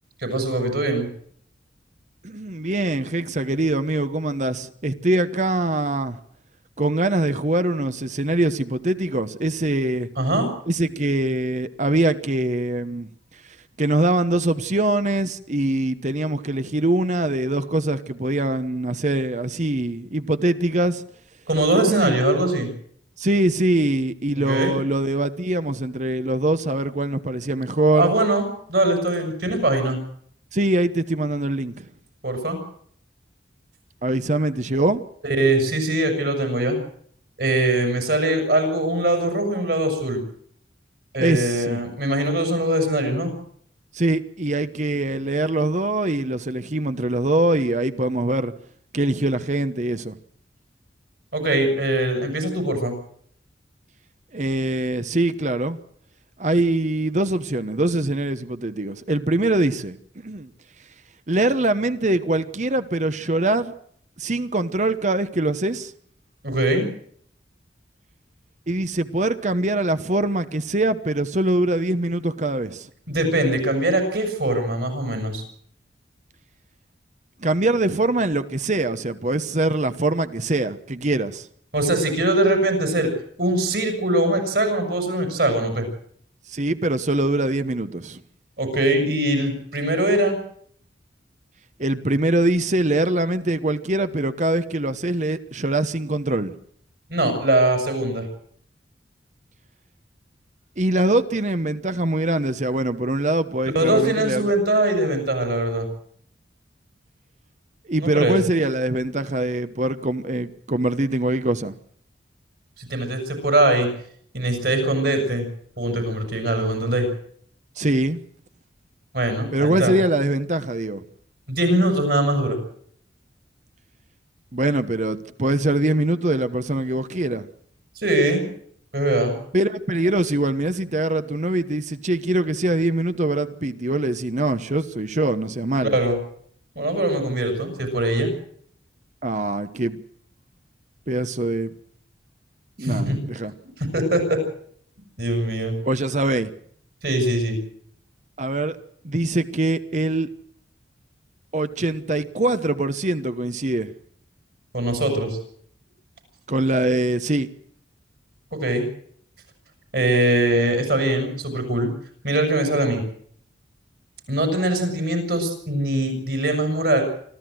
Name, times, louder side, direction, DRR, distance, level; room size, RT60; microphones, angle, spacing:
voice 1, 0.2-1.1 10.2-10.5 21.5-22.7 24.4-24.8 27.9-30.0 32.2-32.6 35.2-36.8 37.4-40.2 41.1-43.3 51.3-52.9 66.4-66.9 73.1-75.4 81.7-83.1 83.4-85.9 88.6-90.4 97.1-98.3 103.7-105.9 108.0-108.4 112.8-113.9 114.3-115.5 115.8-117.1 119.1-119.9 121.5-122.6 128.0-128.5 128.9-129.3 135.9-136.2 136.7-138.3 142.8-143.2 143.8-144.4 145.2-145.8 147.0-147.6 154.7-155.4 158.5-158.8 159.9-161.9 162.2-163.0 164.3-167.0, right 1 dB, 60° right, 5 dB, 6.5 m, -22 dB
voice 2, 2.2-6.2 6.8-10.1 10.7-13.1 13.8-21.0 21.9-22.2 23.2-28.1 30.5-31.9 34.0-35.0 41.2-41.8 43.9-48.5 48.9-50.1 54.3-55.8 56.4-60.5 61.3-63.7 64.2-65.9 68.7-72.9 77.4-81.5 86.5-88.2 91.8-96.6 100.8-104.5 107.9-111.8 117.8-118.2 119.5-121.0 124.5-127.5 129.5-136.0 139.2-140.0 141.1-141.7 142.8-143.5 145.9-146.5 148.4-148.8 149.0-150.3 151.5-153.9 156.5-157.5, right 1 dB, 40° right, 12 dB, 1.1 m, -23 dB
25.5 x 14.5 x 7.8 m, 0.63 s
head